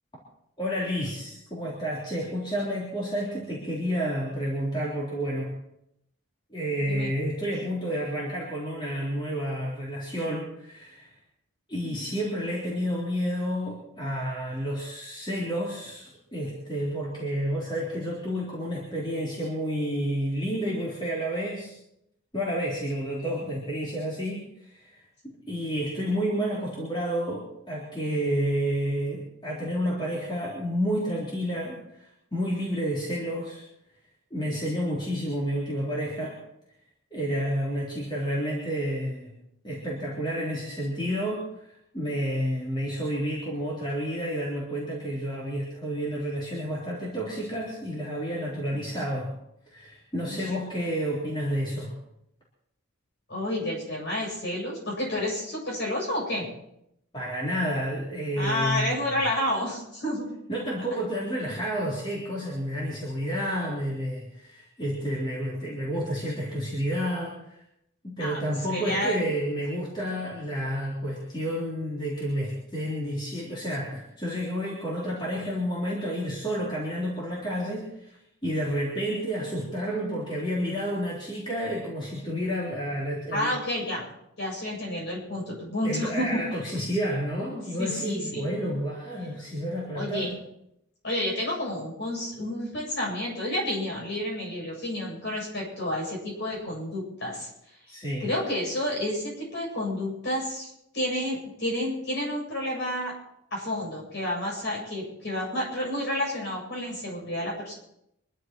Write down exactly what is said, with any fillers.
Hola Liz, ¿cómo estás? Che, escúchame, vos sabés que te quería preguntar porque, bueno, Dime. eh, estoy a punto de arrancar con una nueva relación y siempre le he tenido miedo a los celos, este, porque vos sabés que yo tuve como una experiencia muy linda y muy fea a la vez, no a la vez, sino de dos experiencias así. Y estoy muy mal acostumbrado a que a tener una pareja muy tranquila, muy libre de celos. Me enseñó muchísimo mi última pareja. Era una chica realmente espectacular en ese sentido. Me, me hizo vivir como otra vida y darme cuenta que yo había estado viviendo relaciones bastante tóxicas y las había naturalizado. No sé vos qué opinas de eso. Hoy del tema de celos, porque tú eres súper celoso o qué? Para nada. Ah, eres muy eh, relajado. No tampoco tan relajado, sí, hay cosas que me dan inseguridad, me, me, este, me, este, me gusta cierta exclusividad, pero Ah, pues tampoco es quería. que me gusta la cuestión de que me estén diciendo, o sea, yo sé que voy con otra pareja en un momento a ir solo caminando por la calle y de repente asustarme porque había mirado a una chica eh, como si estuviera a la, Ah, ok, ya. Ya estoy entendiendo el punto, tu punto. el- a la toxicidad, ¿no? Y vos Sí, sí, decís, sí. bueno, va, si no era para tanto. Oye, oye, yo tengo como un, cons- un pensamiento, es mi opinión, libre, mi libre opinión con respecto a ese tipo de conductas. Creo Sí. que eso, ese tipo de conductas tiene, tienen, tienen un problema a fondo que va más a- que, que va ma- re- muy relacionado con la inseguridad de la persona.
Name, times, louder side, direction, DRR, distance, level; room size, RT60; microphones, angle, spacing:
voice 1, 0.6-5.6 6.5-11.1 11.7-21.7 22.3-33.6 34.3-36.4 37.1-39.4 39.6-49.3 49.7-52.0 57.1-59.2 60.5-67.6 68.0-83.5 85.8-90.3 97.9-98.3, equal, 20° left, -5 dB, 3.7 m, -30 dB
voice 2, 48.7-49.1 53.3-56.5 58.4-60.3 68.2-68.4 68.7-69.2 83.3-84.0 84.4-86.4 87.8-88.5 89.9-90.3 91.0-97.5 98.2-103.1 103.5-107.7, left 1 dB, 50° left, -2 dB, 7.8 m, -30 dB
25.5 x 12.0 x 4.6 m, 0.79 s
head